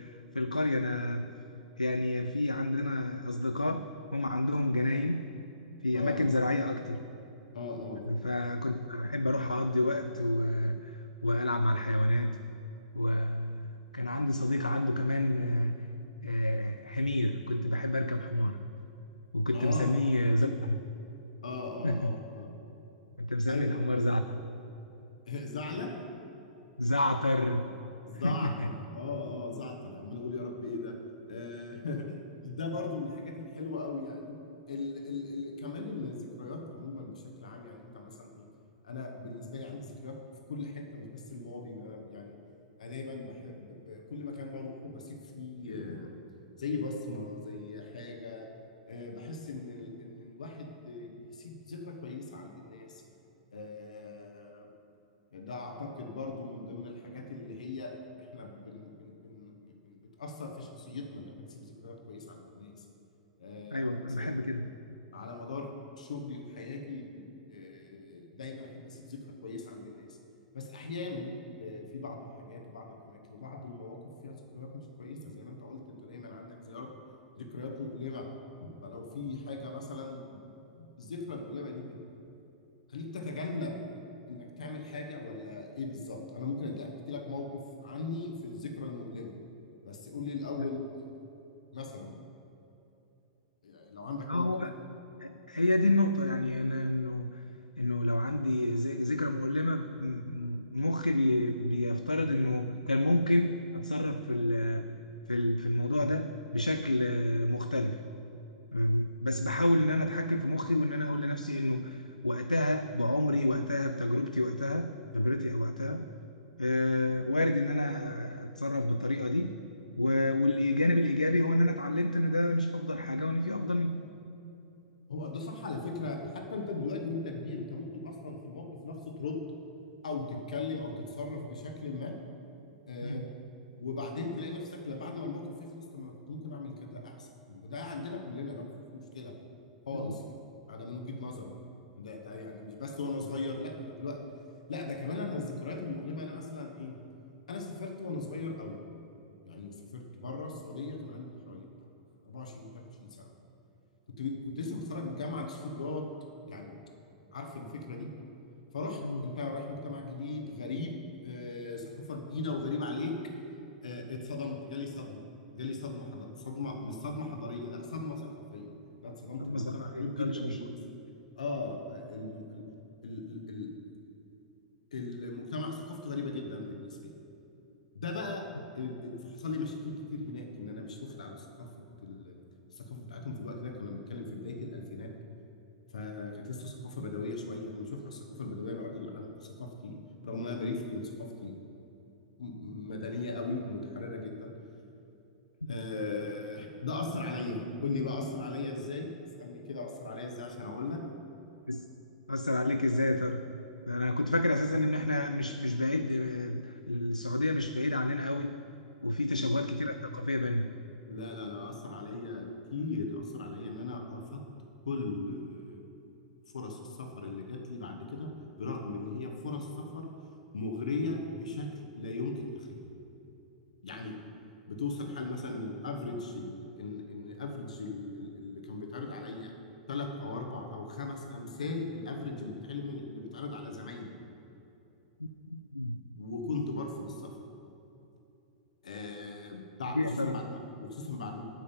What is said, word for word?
في القرية. أنا يعني في عندنا أصدقاء هم عندهم جناين في أماكن اه زراعية أكتر، اه اه فكنت بحب أروح أقضي وقت و... وألعب مع الحيوانات. وكان عندي صديق عنده كمان آه، آه، حمير، كنت بحب أركب حمار وكنت اه مسميه زعل. اه اه اه اه كنت مسمي ايوه. الحمار زعتر. زعلة. زعتر. زعتر. اه اه زعتر، عمال اقول يا رب ايه ده. آه ده برضو من الحاجات الحلوه قوي يعني. ال ال ال كمان الذكريات عموما بشكل عام، يعني انت مثلا ايه، انا بالنسبه لي عندي ذكريات في كل حته مش بس الماضي. أنا يعني انا دايما بحب ب- كل مكان بروحه بسيب فيه آه، زي بصمه، زي حاجه. آه، بحس ان ال- ان الواحد يسيب ذكرى كويسه عند الناس. آه، ده اعتقد برضو من ضمن الحاجات اللي هي احنا بن بن بن بن بتأثر في شخصيتنا، ان احنا نسيب ذكريات كويسة عند الناس. آه انا أيوه أنا مثلا بحب كده. على مدار شغلي وحياتي آه دايما احب اسيب ذكرى كويسة عند الناس. بس احيانا آه في بعض الحاجات وبعض الاماكن وبعض المواقف فيها ذكريات مش كويسة، زي ما انت قلت انت دايما عندك زيارات ذكريات مؤلمة. فلو في حاجة مثلا، الذكرى المؤلمة دي خليك تتجنب انك تعمل حاجه ولا ايه بالظبط؟ انا ممكن ادي احكي لك موقف عني في الذكرى المؤلمه، بس قول لي الاول مثلا لو عندك هو موقف. هي دي النقطة، يعني أنا إنه إنه لو عندي ذ- ذكرى مؤلمة، م- م- مخي بي بيفترض إنه كان ممكن أتصرف في ال- في ال- في الموضوع ده بشكل آه، مختلف. بس بحاول إن أنا أتحكم في مخي وإن أنا أقول لنفسي إنه وقتها بعمري، وقتها بتجربتي، وقتها خبرتي وقتها آه، وارد ان انا اتصرف بالطريقه دي. و- والجانب الايجابي هو ان انا اتعلمت ان ده مش افضل حاجه وان في افضل منه. هو ده صح على فكره، حتى انت دلوقتي وانت كبير انت ممكن اصلا في الموقف نفسه ترد او تتكلم او تتصرف بشكل ما. آه وبعدين تلاقي نفسك لا بعد ما الموقف يخلص، طب ما انا كنت ممكن اعمل كده احسن. وده عندنا كلنا، ده ما فيهوش مشكله خالص يعني. انا من وجهه نظري ده ده يعني مش بس وانا صغير، لا ودلوقتي. لا ده كمان انا الذكريات المؤلمه، انا مثلا ايه، انا سافرت وانا صغير قوي. يعني سافرت بره السعوديه كان عندي حوالي بتاع اربعة وعشرين تلاتة وعشرين سنه. كنت كنت لسه متخرج من الجامعه لسه خبرات يعني، عارف الفكره دي. فرحت، انت رايح مجتمع جديد غريب، آه، ثقافه جديده وغريب عليك. آه، اتصدمت، جالي صدمه. جالي صدمه حضر... صدمه مش صدمه حضاريه، لا صدمه ثقافيه. لا اتصدمت صدمه بمجتمع ثقافيه، غريب جدا كلتشر شوك. وبسيط. اه الم... الم... ال... ال... ال- المجتمع ثقافته غريبه جدا بالنسبه لي. ده بقى ال- فحصل لي مشاكل كتير هناك، ان انا مش واخد على ثقافه ال- الثقافه بتاعتهم. في الوقت ده كنا بنتكلم في بدايه الالفينات، فكانت لسه ثقافه بدويه شويه. انا مش واخد على الثقافه البدويه بعيد عن ثقافتي، رغم ان انا بريف ان ثقافتي م- مدنيه قوي ومتحرره جدا. آه، ده اثر عليا. قول لي بقى اثر عليا ازاي، اسالني كده اثر عليا ازاي عشان اقول لك. بس اثر عليك ازاي يا ترى؟ انا كنت فاكر اساسا ان احنا مش مش بعيد، آه، السعوديه مش بعيد عننا قوي، وفي تشابهات كتيره ثقافيه بيننا. لا لا لا اثر عليا كتير. اثر عليا ان انا رفضت كل فرص السفر اللي جات لي بعد كده، برغم ان هي فرص سفر مغريه بشكل لا يمكن تخيله. يعني بتوصل حال مثلا ان الافريج، ان ان افريج اللي كان بيتعرض عليا ثلاث او اربع او خمس امثال الافريج اللي بيتعرض من اللي بيتعرض على زمايلي، وكنت برفض السفر. آه بعد، هي خصوصا بعد ما وخصوصا بعد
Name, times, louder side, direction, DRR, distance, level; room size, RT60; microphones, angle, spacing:
voice 1, 0.0-1.3 1.8-3.8 4.1-5.3 5.8-7.0 8.1-12.4 12.9-15.9 16.2-18.6 19.3-20.8 21.8-22.1 23.2-24.4 26.8-27.8 28.2-28.7 63.7-64.7 94.3-94.7 95.2-97.4 97.8-104.9 105.3-108.0 108.7-116.1 116.6-119.6 120.0-124.0 133.0-133.2 139.9-140.2 159.0-159.2 169.4-170.6 195.6-195.8 201.7-201.8 202.3-203.4 203.9-208.6 209.0-210.8 235.2-236.0 239.9-240.4, left 1 dB, 90° left, 8 dB, 0.3 m, -29 dB
voice 2, 5.9-6.2 7.5-8.0 19.5-19.9 20.4-20.5 21.4-22.5 23.5-23.7 25.3-25.9 28.0-31.0 31.3-34.4 34.7-38.5 38.8-40.2 40.5-42.4 42.8-46.2 46.6-48.5 48.9-53.0 53.5-54.7 55.3-57.9 58.2-62.8 63.4-64.3 65.1-70.2 70.5-71.3 71.6-76.9 77.4-78.3 78.6-80.5 80.8-82.0 82.9-83.8 84.3-89.3 89.8-91.0 91.7-92.2 93.6-94.5 125.1-129.4 130.0-132.2 132.9-133.2 133.8-139.3 139.9-140.3 140.7-141.6 142.0-144.2 144.7-146.9 147.5-148.8 149.4-151.7 152.2-153.3 154.1-156.1 156.4-156.7 157.3-158.1 158.7-161.0 161.2-163.1 163.8-165.2 165.5-168.7 169.0-170.8 171.4-172.6 173.0-173.7 174.9-177.1 177.9-178.4 178.7-181.7 182.0-182.4 182.7-185.1 185.9-190.0 190.2-191.6 192.4-194.5 195.7-201.0 209.3-209.6 211.1-214.4 214.9-215.8 216.5-218.3 218.6-220.1 220.5-221.7 222.0-222.8 223.8-224.2 224.7-229.5 229.9-234.1 236.2-237.3 238.8-241.4, left 3 dB, 70° left, 3 dB, 1.0 m, -38 dB
9.1 x 6.5 x 7.0 m, 2.8 s
figure-of-eight pair, 95°, 4 cm